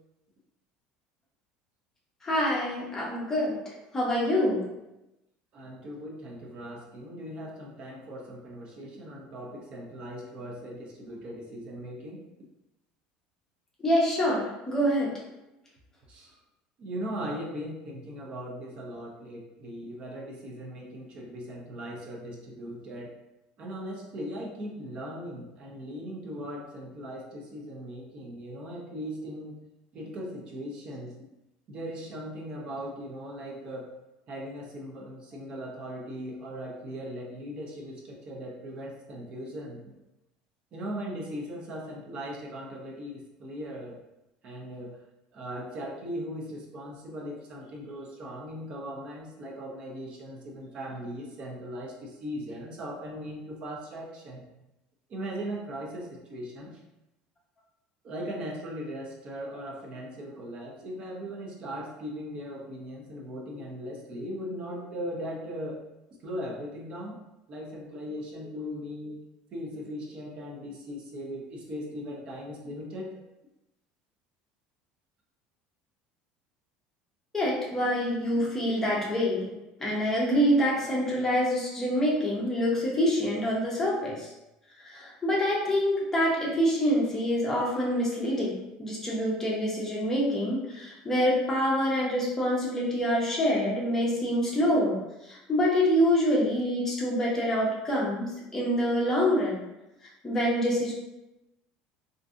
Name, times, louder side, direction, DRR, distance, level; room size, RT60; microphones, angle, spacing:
voice 1, 2.2-3.6 3.9-4.6 13.8-15.1 77.3-79.5 79.8-84.3 84.8-95.0 95.3-99.6 100.2-100.9, equal, 15° left, -4 dB, 0.6 m, -26 dB
voice 2, 5.5-12.2 16.1-16.3 16.8-23.1 23.6-29.6 29.9-31.1 31.7-33.9 34.3-39.9 40.7-44.0 44.4-45.0 45.3-54.4 55.1-56.8 58.0-65.8 66.2-67.2 67.5-69.2 69.5-73.1, equal, 35° right, -1 dB, 0.5 m, -39 dB
2.5 x 2.5 x 2.4 m, 0.95 s
cardioid pair, 155°, 3 cm